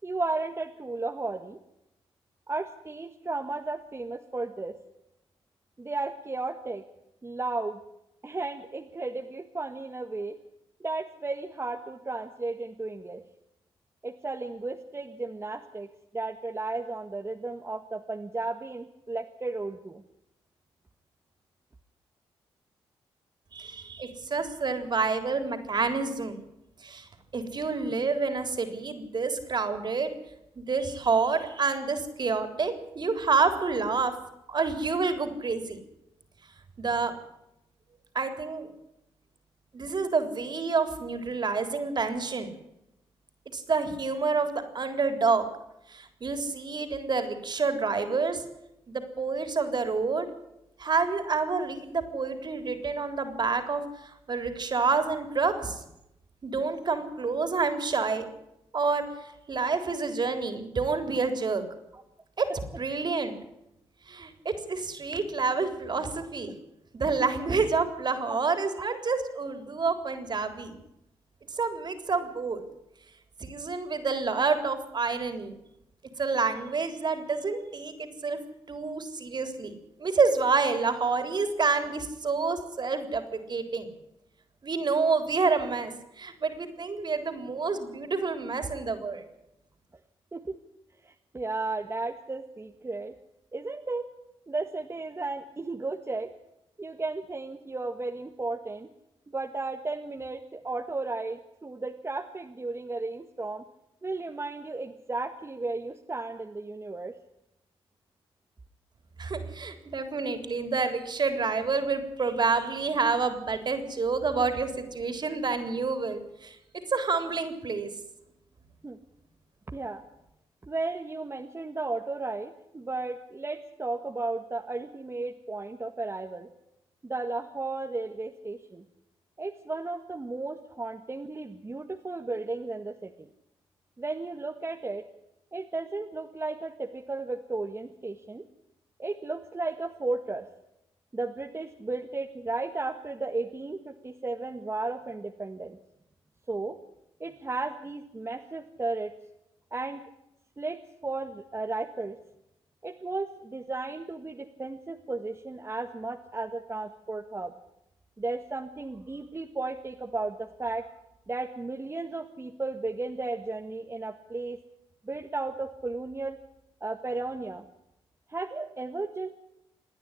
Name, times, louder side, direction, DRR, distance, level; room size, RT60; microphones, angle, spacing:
voice 1, 0.0-1.6 2.5-4.7 5.8-6.8 7.2-7.8 8.2-10.3 10.8-13.2 14.0-15.9 16.1-20.0 61.9-62.0 90.3-90.4 91.0-93.1 93.5-94.1 94.5-96.3 96.8-98.9 99.3-103.6 104.0-107.1 118.8-119.0 119.7-120.0 120.6-126.5 127.0-128.8 129.4-133.3 134.0-135.0 135.5-138.4 139.0-140.5 141.1-145.8 146.5-146.8 147.2-149.1 149.7-150.0 150.6-152.2 152.8-157.5 158.2-160.9 161.3-164.6 165.0-166.4 166.8-167.6 168.3-169.3, right 3 dB, 25° right, 3 dB, 1.6 m, -34 dB
voice 2, 23.5-26.4 26.8-30.1 30.6-34.1 34.5-35.8 36.8-37.1 38.1-38.7 39.7-42.5 43.5-45.5 45.9-48.4 48.9-50.3 50.8-55.9 56.4-58.3 58.7-59.1 59.5-61.6 62.4-62.5 62.8-63.3 64.1-66.5 66.9-70.8 71.5-72.6 73.4-75.5 76.2-78.4 78.7-79.7 80.0-83.9 84.6-89.2 109.2-116.6 116.9-117.9, right 4 dB, 45° right, 8 dB, 3.7 m, -28 dB
28.0 x 10.0 x 9.9 m, 0.85 s
cardioid pair, 80°, 10 cm